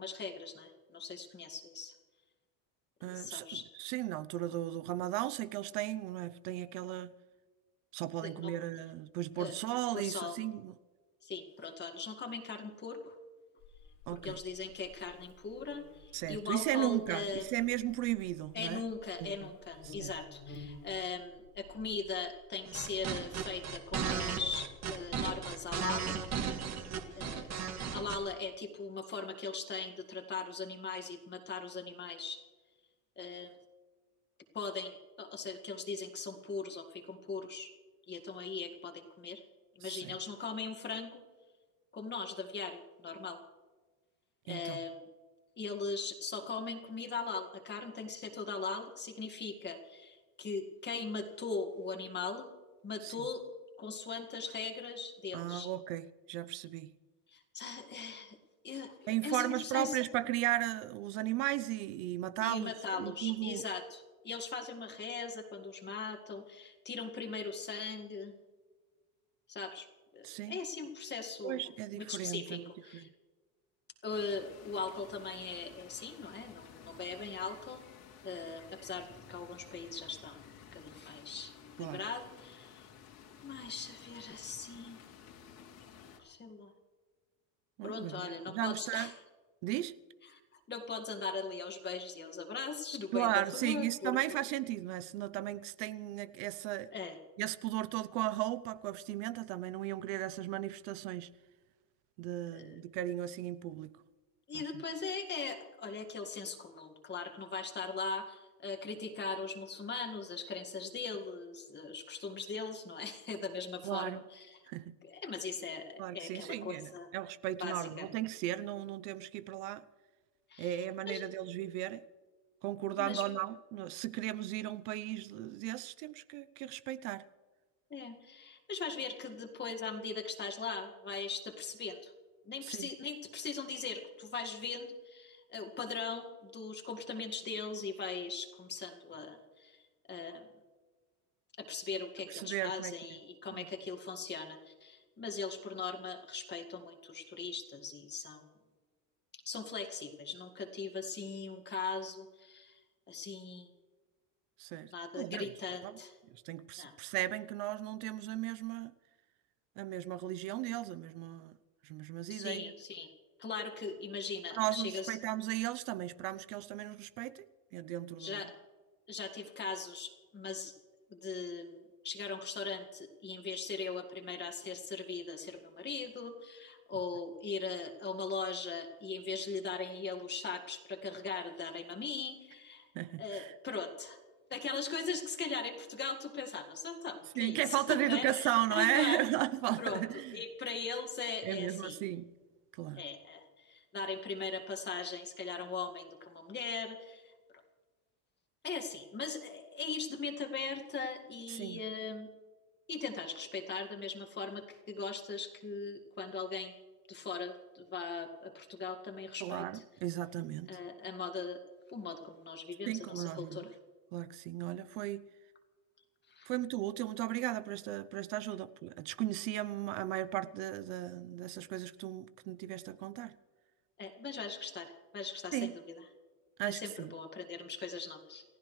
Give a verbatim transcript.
umas regras, não é? Não sei se conheces isso. Ah, se- Sabes? sim, na altura do, do Ramadão, sei que eles têm, não é? Têm aquela. Só podem De- comer Não, ah, depois do pôr do eh, sol por e isso assim. sol. Sim, pronto, olha, eles não comem carne de porco, Ok, porque eles dizem que é carne impura, e o certo. Isso é álcool nunca. Isso é mesmo proibido, não é é? nunca, é nunca, Certo. exato. Ahm, a comida tem que ser feita com as eh, normas halal. Halal é tipo uma forma que eles têm de tratar os animais e de matar os animais que podem, ou seja, que eles dizem que são puros ou que ficam puros, e então aí é que podem comer. Imagina, eles Certo. não comem um frango como nós, de aviário, normal. Então, Eles só comem comida halal. A carne tem que ser toda halal, que significa que quem matou o animal sim. matou consoante as regras Ah, deles. ok, já percebi. Eu, Têm eu sempre formas gostei próprias para criar ah, os animais e, e e matá-los e matá-los, tudo. exato. E eles fazem uma reza quando os matam, tiram primeiro o sangue, sabes? É Sim, assim um pois processo é muito diferente, é específico. muito diferente. Uh, o álcool também é, é assim, não é? Não, não bebem álcool, uh, apesar de que alguns países já estão um bocadinho mais Claro. liberado. Mas a ver assim, sei lá. Olha, Pronto, mas olha, não já me podes, está. Diz? não podes andar ali aos beijos e aos abraços no meio da Claro, sim, rua, isso também porque faz sentido, não é? Senão também que se tem essa, é, esse pudor todo com a roupa, com a vestimenta, também não iam querer essas manifestações de, de carinho assim em público. e Faz sentido. depois é, é, olha, aquele senso comum. Claro que não vais estar lá a criticar os muçulmanos, as crenças deles, os costumes deles, não é? Da mesma Claro, forma. É, mas isso é, claro que é sim, aquela sim, é, coisa é o respeito normal, básica. tem que ser, não, não temos que ir para lá, é, é a Mas, maneira deles viverem, concordando mas ou não. no- Se queremos ir a um país de- desses, temos que, que respeitar. É. Mas vais ver que depois, à medida que estás lá, vais-te apercebendo. Nem, Sim, preci- nem te precisam dizer, que tu vais vendo eh, o padrão dos comportamentos deles e vais começando a, a perceber o que é que eles perceber como é que é. fazem e como é que aquilo funciona. Mas eles, por norma, respeitam muito os turistas e são, são flexíveis. Nunca tive assim um caso assim, Certo. nada Claro, eles, gritante. então, eles têm que perce- Não. percebem que nós não temos a mesma, a mesma religião deles, a mesma, as mesmas ideias. Sim, sim. Claro que, imagina, Nós nos chegas, respeitamos a eles, também esperamos que eles também nos respeitem, é dentro do. já, já tive casos, mas de chegar a um restaurante e em vez de ser eu a primeira a ser servida, ser o meu marido, ou ir a, a uma loja e em vez de lhe darem a ele os sacos para carregar, darem-me a mim. Uh, pronto. Aquelas coisas que se calhar em Portugal tu pensavas, então, que é Sim, que é isso, falta de não é? educação, não é? É verdade, falta Pronto. de- E para eles É é, é mesmo assim. assim, claro. É, é darem primeira passagem, se calhar, a um homem do que a uma mulher. É assim, mas é isto de mente aberta e, Sim, eh, e tentares respeitar da mesma forma que gostas que quando alguém de fora vá a Portugal também respeite claro, exatamente. a, a moda, o modo como nós Sim, vivemos, a como nossa nós vivemos. cultura. Claro que sim. Olha, foi, foi muito útil, muito obrigada por esta, por esta ajuda. porque Desconhecia a maior parte de- de- dessas coisas que tu que me tiveste a contar. É, mas vais gostar, vais gostar sem Sim, dúvida. É acho que sempre sim. bom aprendermos coisas novas.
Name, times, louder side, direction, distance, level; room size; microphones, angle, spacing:
voice 1, 0.0-1.9 3.1-3.7 8.2-8.5 9.4-9.6 9.9-10.4 11.2-13.2 14.1-17.4 18.5-26.2 27.1-27.5 27.9-32.4 33.2-33.6 34.5-37.7 38.1-39.4 39.8-41.2 41.9-43.4 44.5-45.1 45.6-52.5 52.8-53.4 53.8-55.7 57.3-58.4 58.6-60.0 62.4-68.3 69.5-69.9 70.1-71.6 71.9-73.1 74.0-77.8 78.2-80.4 80.7-81.5 81.8-82.9 83.4-85.0 86.2-86.7 87.8-89.1 90.3-90.4 90.7-94.5 96.9-97.2 102.5-102.8 104.5-114.6 115.0-117.1 117.6-118.1 120.5-121.2 123.0-123.3 127.9-132.1 132.5-139.8 140.1-140.5 141.6-148.5 149.5-152.8 153.1-153.7 154.9-156.2 156.8-156.9 162.3-163.1 163.4-165.2 168.2-168.5 169.1-170.7 171.1-171.8 172.0-182.9 183.2-184.2 184.5-189.2 189.8-192.0 192.9-197.3 198.6-202.3 202.9-206.7 207.1-209.8 210.7-211.6 211.9-213.7 216.3-216.5 224.0-226.0 226.6-228.4, left 4 dB, 20° left, 2.0 m, -40 dB
voice 2, 3.0-7.1 7.9-10.7 14.1-14.4 16.1-18.8 19.2-19.5 19.8-20.1 39.8-40.2 44.5-44.8 53.0-53.1 55.3-56.9 59.1-62.7 63.0-63.6 70.2-70.6 71.4-73.0 81.8-82.0 87.8-89.1 89.6-89.9 93.1-96.9 97.4-101.3 102.2-103.9 104.5-104.6 113.8-114.2 114.7-114.9 116.0-119.8 120.6-122.0 122.6-127.2 132.6-132.9 142.3-142.9 143.5-143.7 154.6-154.9 155.2-155.5 155.8-155.9 156.3-158.9 159.8-161.6 161.8-162.7 164.5-167.4 167.7-168.4 182.9-183.5 187.4-190.4 191.4-192.3 192.8-193.0 201.5-201.8 209.4-210.7 212.9-213.7 214.1-215.3 216.5-223.3 225.5-225.7 226.6-227.1, right 15 dB, 80° right, 0.9 m, -36 dB
Buzz, 13.6-25.7, left 4 dB, 85° left, 3.8 m, -55 dB
sound 1, 22.6-28.2, right 7 dB, 35° right, 2.0 m, -36 dB
sound 2, 74.1-86.2, left 7 dB, 50° left, 3.0 m, -55 dB
29.5 x 15.0 x 3.3 m
cardioid pair, 155°, 46 cm